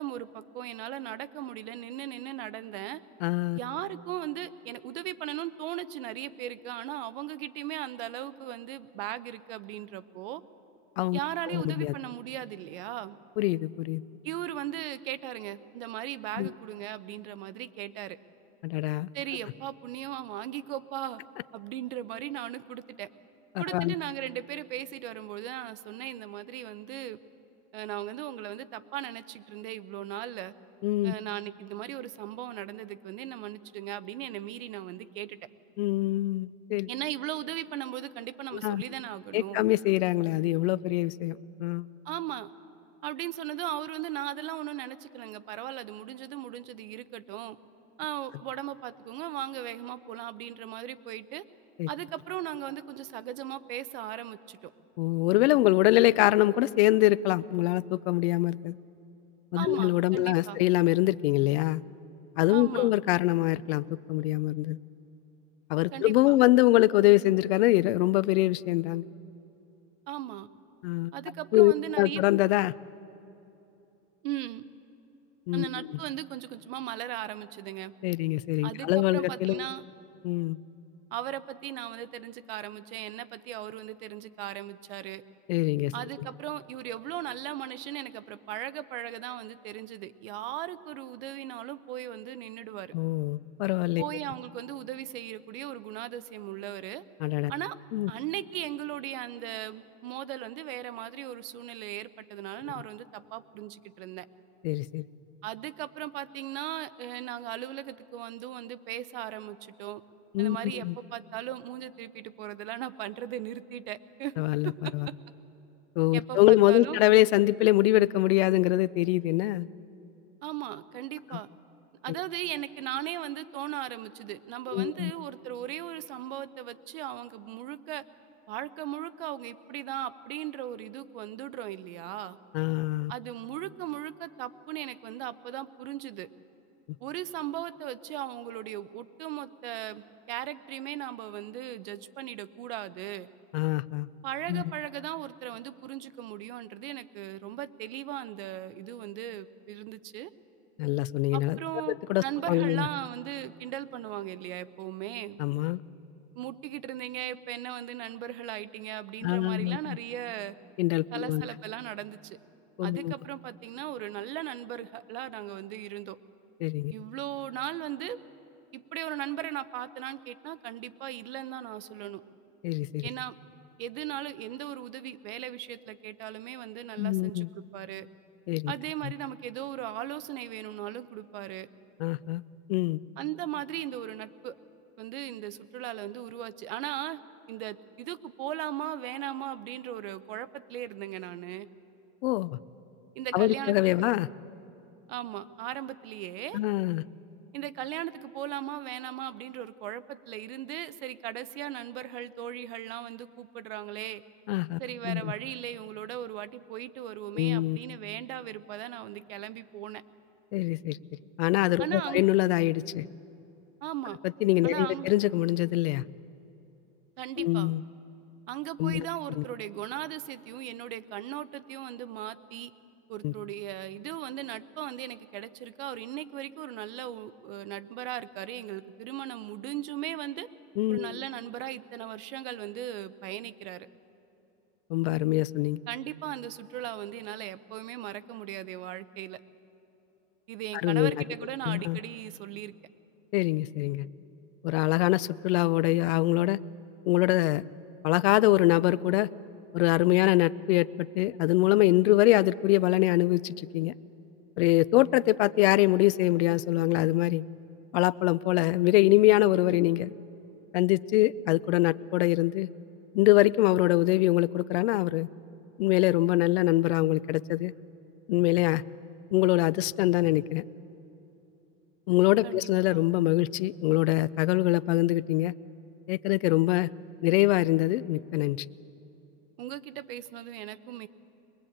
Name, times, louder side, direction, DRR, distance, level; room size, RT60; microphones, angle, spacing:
voice 1, 0.0-3.0 3.5-10.4 11.1-13.2 14.2-18.2 19.1-21.2 21.5-23.1 23.6-27.2 27.7-30.5 31.0-35.4 36.9-39.7 42.0-42.5 43.0-47.6 48.0-51.4 51.9-54.7 59.6-60.6 62.5-62.9 65.9-66.4 70.1-70.5 71.1-72.2 74.2-74.7 75.5-77.9 78.6-79.8 81.1-85.2 85.9-92.9 94.0-97.0 97.5-97.8 98.1-104.3 105.4-110.0 110.4-114.3 114.6-114.9 116.1-117.0 120.4-121.5 122.0-128.0 128.5-132.4 133.1-136.3 137.0-143.3 144.2-150.3 151.3-155.4 156.4-160.5 161.1-162.4 162.8-166.2 166.9-168.2 168.7-172.2 173.0-173.3 173.8-178.1 178.7-181.7 183.2-184.6 185.0-187.2 187.5-191.7 193.1-193.8 195.1-196.6 197.5-204.2 204.8-210.0 211.8-212.2 213.8-214.2 214.6-215.1 217.2-217.7 218.5-222.7 223.1-230.5 230.9-233.9 235.9-239.4 240.5-242.7 272.4-273.0 279.6-281.1, right 13 dB, 55° right, 15 dB, 0.7 m, -38 dB
voice 2, 3.2-3.6 11.0-11.2 11.5-11.9 13.4-14.0 16.4-16.5 18.6-19.1 23.6-23.9 30.8-31.1 35.8-36.9 38.6-38.8 39.3-41.9 51.8-51.9 55.0-58.7 59.5-61.8 62.4-64.8 65.7-69.1 70.8-71.1 71.5-72.7 75.5-75.7 78.0-79.7 80.2-80.6 85.5-85.9 92.9-94.0 97.2-97.5 97.9-98.1 104.6-105.1 110.3-111.0 114.4-115.1 116.0-119.7 121.3-121.4 124.7-125.1 132.5-133.1 143.5-144.1 144.5-144.6 150.8-151.6 152.1-152.9 155.4-155.8 159.2-160.0 160.8-161.5 162.8-163.1 166.6-166.9 172.6-173.1 177.0-177.5 178.5-178.7 179.0-179.1 182.0-182.4 182.7-183.0 192.2-192.6 193.3-194.3 196.5-197.0 204.5-204.8 205.0-205.3 207.4-207.8 210.5-211.0 211.4-213.1 214.4-216.0 217.4-217.8 218.8-219.1 219.4-219.5 223.2-223.3 230.8-231.2 234.9-235.8 240.8-241.1 241.7-242.0 243.3-244.0 244.6-246.6 247.1-247.6 248.0-249.3 249.7-253.9 254.6-257.4 257.9-260.1 260.7-262.7 263.1-265.3 265.8-267.7 268.3-268.8 269.3-270.6 272.1-275.5 276.1-276.9 277.2-278.6, left 17 dB, 60° left, 17 dB, 0.5 m, -24 dB
22.0 x 20.5 x 8.7 m, 2.9 s
supercardioid pair, 175°, 35 cm